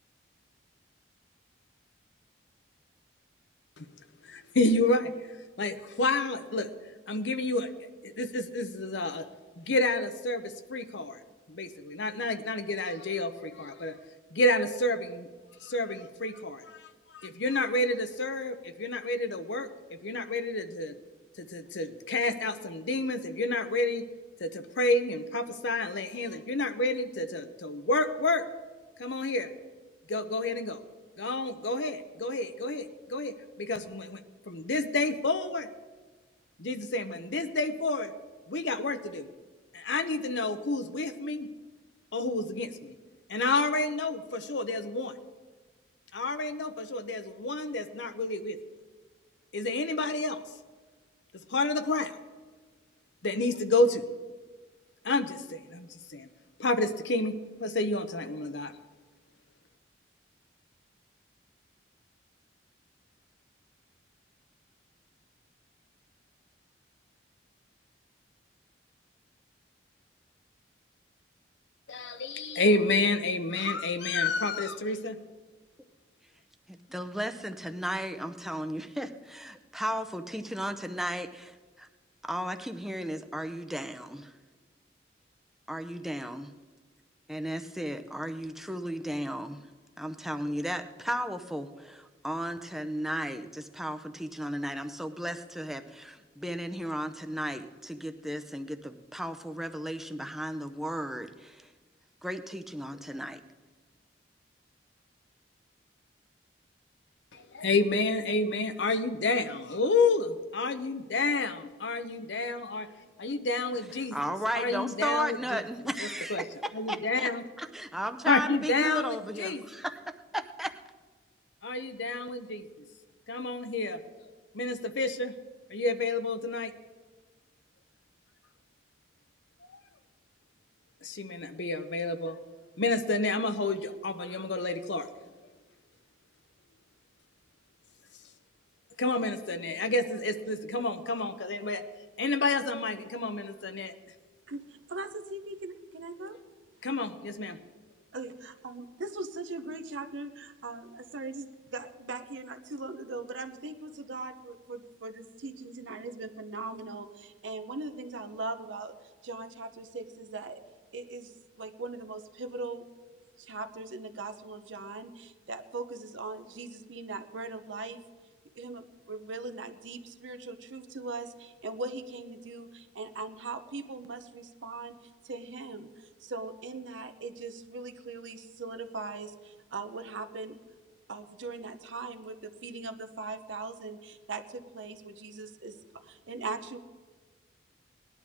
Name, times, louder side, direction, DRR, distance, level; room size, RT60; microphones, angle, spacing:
voice 1, 4.2-5.1 5.6-6.7 7.1-7.7 8.0-9.2 9.6-11.2 11.5-13.9 14.3-15.3 15.6-20.9 21.4-24.0 24.4-28.4 29.0-29.5 30.1-30.8 31.2-34.2 34.5-35.7 36.6-38.1 38.5-39.3 39.7-41.5 42.1-43.0 43.3-45.1 46.1-48.6 49.5-50.4 51.5-52.2 53.2-54.0 55.0-56.3 56.6-58.8 71.9-75.2 107.3-112.9 113.2-114.2 114.5-115.6 116.0-116.4 116.7-117.4 118.3-119.6 121.6-122.7 123.3-124.0 124.5-125.3 125.7-126.7 131.0-132.4 132.8-135.1 139.0-141.8 142.2-143.9 146.8-147.6, left 2 dB, 75° left, 10 dB, 0.8 m, -29 dB
voice 2, 76.7-81.9 82.2-84.3 85.7-86.5 87.3-89.6 90.0-101.7 102.2-103.4 114.1-117.3 117.6-120.7, equal, ahead, 7 dB, 0.6 m, -35 dB
voice 3, 144.5-146.4 148.1-158.9 159.2-160.6 160.9-162.9 163.4-168.0 168.6-175.0 175.2-180.6 181.1-185.8 186.0-186.8, right 3 dB, 90° right, 9 dB, 0.9 m, -40 dB
19.0 x 11.0 x 3.6 m, 1.3 s
head